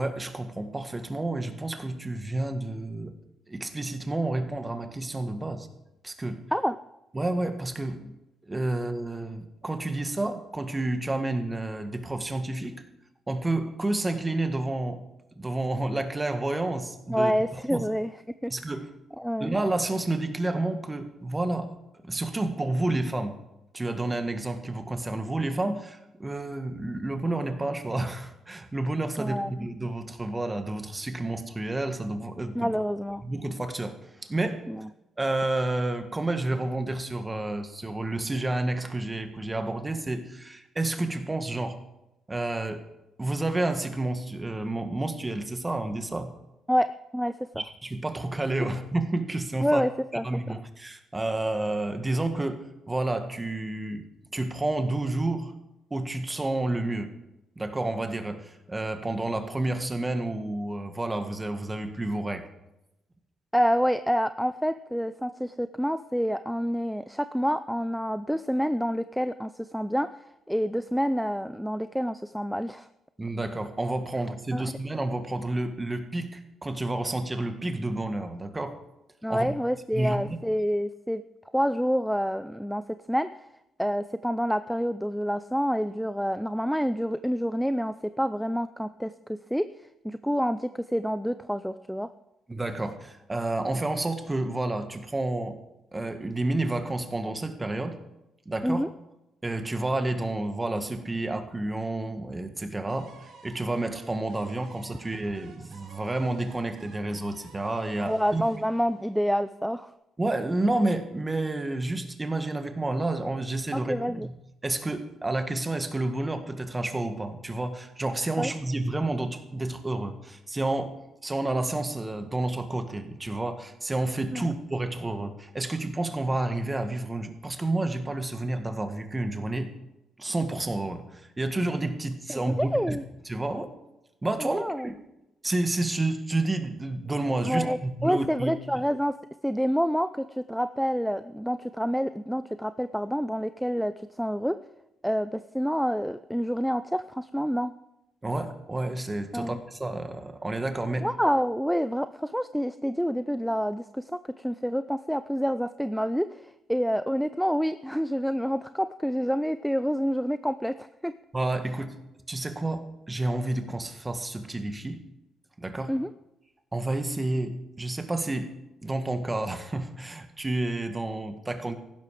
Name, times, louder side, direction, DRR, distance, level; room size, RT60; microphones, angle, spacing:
voice 1, 0.0-3.1 3.5-5.7 6.0-6.4 7.1-8.1 8.4-12.8 13.3-15.0 15.4-17.3 17.7-17.8 18.5-18.9 19.4-21.7 22.0-23.4 23.7-32.7 33.2-33.9 34.2-34.6 35.2-41.8 42.3-42.8 43.2-46.3 47.5-49.8 50.2-54.1 54.3-55.5 55.9-57.1 57.6-62.4 73.2-78.8 79.3-79.5 79.9-80.4 92.5-95.6 95.9-98.0 98.5-98.8 99.4-103.1 103.4-108.4 110.2-114.3 114.6-120.9 121.2-129.7 130.2-133.0 133.3-133.7 134.2-135.0 135.4-138.5 148.2-151.1 161.3-162.0 162.3-165.0 165.6-165.9 166.7-168.5 168.8-171.8, right 2 dB, 20° right, 7 dB, 1.8 m, -30 dB
voice 2, 17.1-18.1 18.4-18.5 19.2-19.6 29.2-29.7 32.5-33.2 34.7-34.8 46.7-46.9 47.1-47.3 49.6-50.2 63.5-70.1 70.5-72.9 74.5-74.7 79.2-81.2 81.5-82.8 83.1-83.3 83.8-89.7 90.0-92.1 98.6-98.9 108.0-109.9 113.7-114.3 118.4-118.5 124.3-124.5 132.3-133.0 134.4-134.9 137.4-139.1 139.4-144.6 145.0-147.7 149.3-149.6 151.0-161.1 165.9-166.1, equal, ahead, 12 dB, 0.5 m, -28 dB
sound 1, 102.9-109.8, right 4 dB, 75° right, 5.4 m, -53 dB
15.5 x 12.0 x 5.0 m, 0.92 s
cardioid pair, 90°, 0 cm